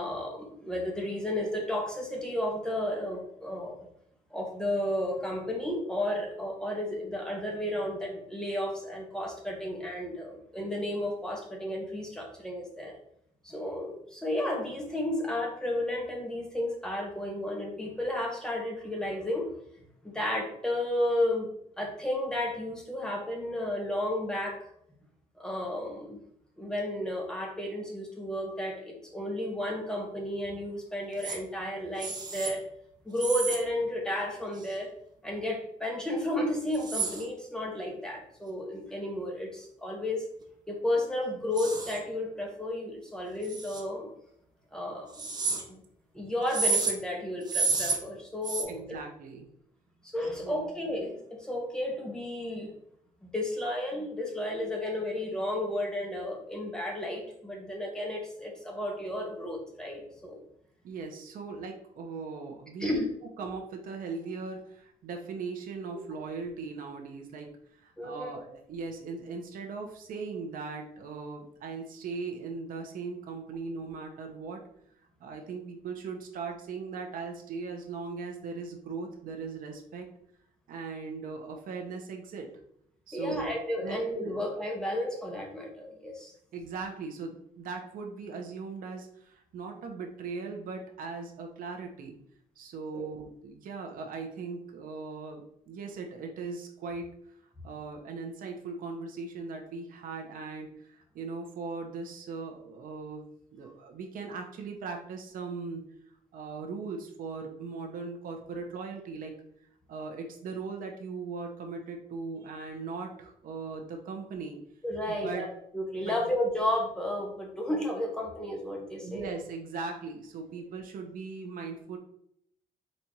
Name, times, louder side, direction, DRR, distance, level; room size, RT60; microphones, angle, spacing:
voice 1, 0.0-3.8 4.3-12.9 13.4-19.5 20.0-21.5 21.8-24.6 25.4-26.2 26.6-32.6 33.0-34.9 35.2-40.2 40.7-44.1 44.7-45.1 45.7-45.8 46.1-49.0 50.0-52.7 53.2-60.4 62.8-63.1 68.0-68.3 83.1-86.3 92.9-93.1 114.8-115.5 115.7-119.3, left 1 dB, 5° left, -1 dB, 0.8 m, -32 dB
Small dog crying, 31.2-31.4 32.0-32.5 33.2-33.6 34.6-34.7 36.7-37.3 41.6-42.0 43.4-43.8 45.1-45.6 46.5-46.9 47.4-48.0 48.4-48.6, right 4 dB, 30° right, 0.7 m, -30 dB
voice 2, 48.7-49.5 50.4-50.7 60.8-63.0 63.4-74.6 75.2-80.1 80.7-82.5 83.1-83.5 83.8-84.4 86.5-92.2 92.6-97.1 97.6-105.9 106.3-109.3 109.9-114.6 115.1-115.5 116.1-116.3 119.0-122.0, right 4 dB, 70° right, 3 dB, 0.8 m, -39 dB
4.2 x 2.5 x 4.5 m, 0.70 s
cardioid pair, 160°, 15 cm